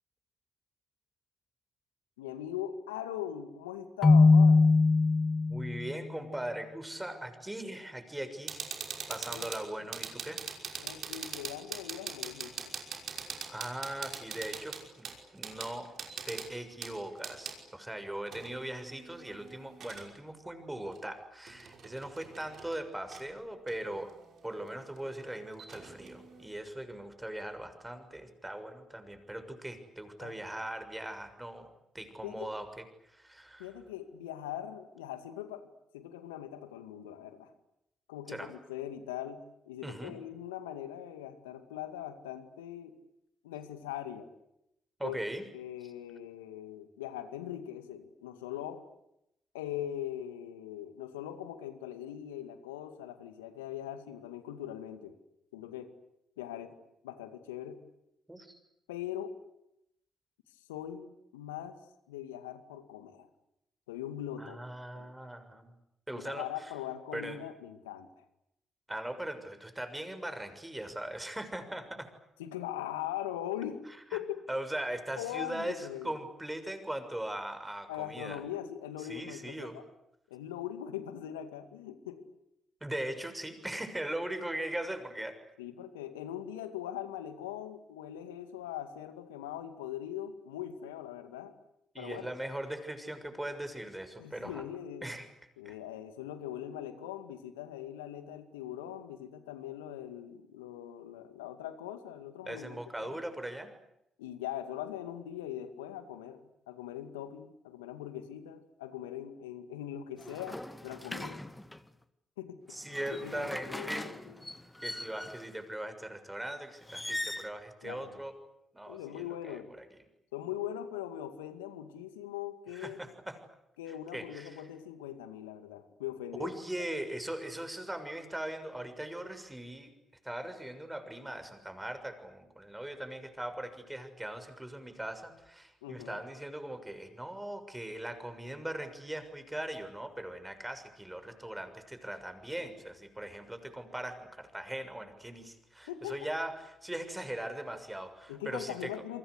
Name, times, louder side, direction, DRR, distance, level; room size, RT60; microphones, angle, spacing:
voice 1, 2.2-4.6 9.3-9.5 10.8-12.7 30.2-30.4 32.2-32.5 33.6-35.7 35.9-37.5 38.1-42.9 43.4-44.3 45.0-45.2 45.5-48.8 49.5-55.1 55.5-55.9 56.4-56.7 57.0-57.8 58.9-59.3 60.7-61.8 62.1-63.3 63.9-64.6 64.9-65.3 66.1-68.2 72.4-73.8 74.1-74.4 75.2-76.1 77.9-79.8 80.3-82.3 85.6-91.5 92.0-92.3 94.2-95.1 95.6-103.2 104.2-106.4 106.7-111.4 112.4-112.6 113.2-114.4 117.8-118.2 118.9-119.7 120.3-123.0 123.8-126.5 126.8-126.9 135.8-136.2 145.9-146.2 148.3-149.2, left 11 dB, 90° left, 10 dB, 2.1 m, -41 dB
Keyboard (musical), 4.0-5.9, left 3 dB, 30° left, 1.4 m, -21 dB
voice 2, 5.5-8.7 9.1-10.4 11.0-11.1 13.5-15.1 15.3-15.9 16.3-24.1 24.4-31.7 31.9-33.7 38.3-38.5 39.8-40.1 45.0-45.4 58.3-58.6 64.4-65.7 66.1-66.7 67.1-67.4 68.9-72.1 74.1-74.2 74.5-78.4 79.0-79.8 82.8-85.4 91.9-94.6 95.0-95.3 95.6-95.8 102.5-103.7 112.7-114.1 114.8-118.3 118.7-119.9 122.7-123.4 124.1-124.6 126.4-129.9 130.2-148.9, right 1 dB, 10° right, 9 dB, 6.7 m, -40 dB
sound 1, 8.5-17.6 18.3-20.1 20.9-21.0 21.5-22.8 23.1-23.2 23.7-26.5, right 7 dB, 60° right, 5.8 m, -43 dB
sound 2, 110.2-111.9 112.7-115.5 116.8-117.5, left 1 dB, 10° left, 2.1 m, -41 dB
29.0 x 24.0 x 8.3 m, 0.81 s
hypercardioid pair, 45°, 0 cm